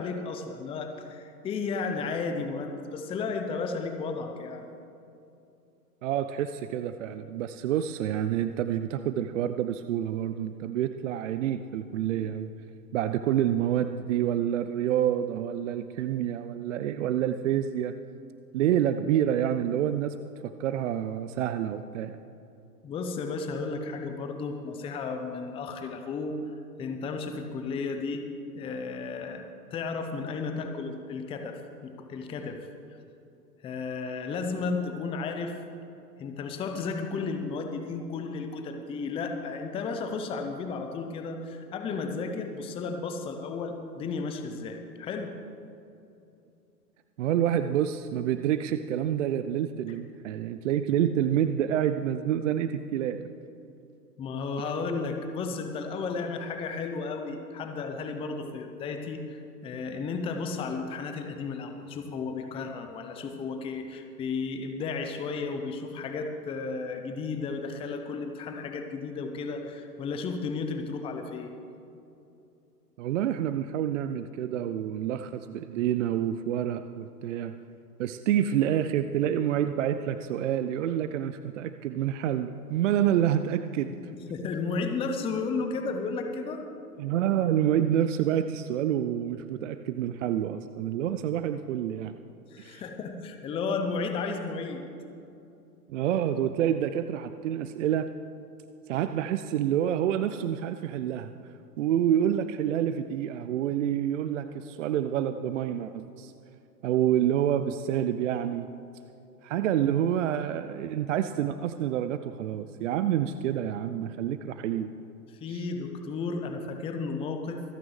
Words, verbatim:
عليك اصلا، لا ايه يعني عادي مهندس، بس لا انت يا باشا ليك وضعك يعني. اه تحس كده فعلا. بس بص يعني انت مش بتاخد الحوار ده بسهولة برضه، انت بيطلع عينيك في الكلية بعد كل المواد دي، ولا الرياضة ولا الكيمياء ولا ايه ولا الفيزياء، ليلة كبيرة يعني اللي هو الناس بتفكرها سهلة وبتاع. بص يا باشا هقول لك حاجة برضو، نصيحة من أخ لأخوه. أنت امشي في الكلية دي، آه، تعرف من أين تأكل الكتف الكتف آه، لازما تكون عارف. أنت مش هتقعد تذاكر كل المواد دي وكل الكتب دي، لا أنت يا باشا خش على المفيد على طول كده. قبل ما تذاكر بص لك بصة الأول الدنيا ماشية إزاي، حلو. ما هو الواحد بص ما بيدركش الكلام ده غير ليلة الامتحان، يعني تلاقيك ليلة المد قاعد مزنوق زنقة الكلاب. ما هو هقول لك، بص انت الاول اعمل حاجه حلوه قوي، حد قالها لي برضه في بدايتي. آه، ان انت بص على الامتحانات القديمه الاول، شوف هو بيكرر ولا شوف هو كي بإبداعي شويه وبيشوف حاجات آه، جديده ويدخلك كل امتحان حاجات جديده وكده، ولا شوف دنيتي بتروح على فين. والله احنا بنحاول نعمل كده ونلخص بايدينا وفي ورق وبتاع، بس تيجي في الاخر تلاقي معيد باعت لك سؤال يقول لك انا مش متأكد من حله، امال انا اللي هتأكد. المعيد نفسه بيقول له كده، بيقول لك كده. اه المعيد نفسه باعت السؤال ومش متأكد من حله اصلا، اللي هو صباح الفل يعني. اللي هو المعيد عايز معيد. اه وتلاقي الدكاترة حاطين اسئلة، ساعات بحس اللي هو هو نفسه مش عارف يحلها، ويقول لك حلها لي في دقيقة، واللي يقول لك السؤال الغلط بماينس او اللي هو بالسالب يعني. حاجة اللي هو انت عايز تنقصني درجات وخلاص، يا عم مش كده يا عم، خليك رحيم. في دكتور انا فاكر له موقف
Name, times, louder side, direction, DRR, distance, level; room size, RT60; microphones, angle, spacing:
voice 1, 0.0-4.6 22.8-26.4 26.8-28.2 28.5-32.6 33.6-35.6 36.2-45.3 54.2-71.5 84.1-86.6 92.5-94.8 115.4-117.6, left 4 dB, 10° left, 5 dB, 0.6 m, -33 dB
voice 2, 6.0-12.5 12.9-17.9 18.5-20.1 20.6-22.1 47.2-53.3 73.0-77.6 78.0-83.9 87.0-92.2 92.6-92.8 95.9-98.1 98.9-106.3 106.8-108.7 109.4-114.9 115.5-115.6, right 10 dB, 50° right, 10 dB, 0.5 m, -28 dB
26.5 x 9.4 x 3.3 m, 2.7 s
hypercardioid pair, 115°, 49 cm